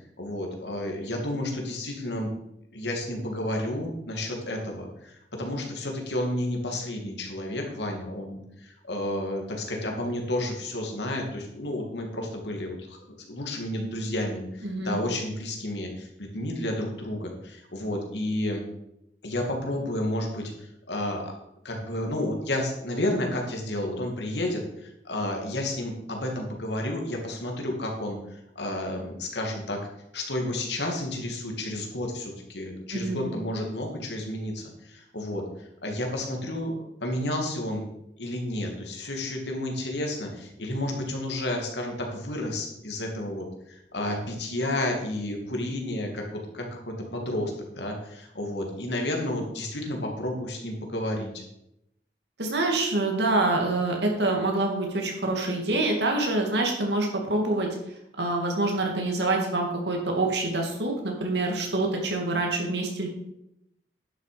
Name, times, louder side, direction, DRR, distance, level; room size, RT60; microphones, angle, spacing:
voice 1, 0.2-2.3 2.7-13.0 13.2-18.6 19.2-21.3 21.6-29.8 30.1-37.8 38.2-51.3, left 1 dB, 80° left, 1 dB, 2.5 m, -31 dB
voice 2, 14.6-15.0 32.9-33.3 52.4-57.7 58.2-63.1, right 2 dB, 75° right, 1 dB, 2.6 m, -26 dB
11.0 x 7.2 x 5.2 m, 0.82 s
head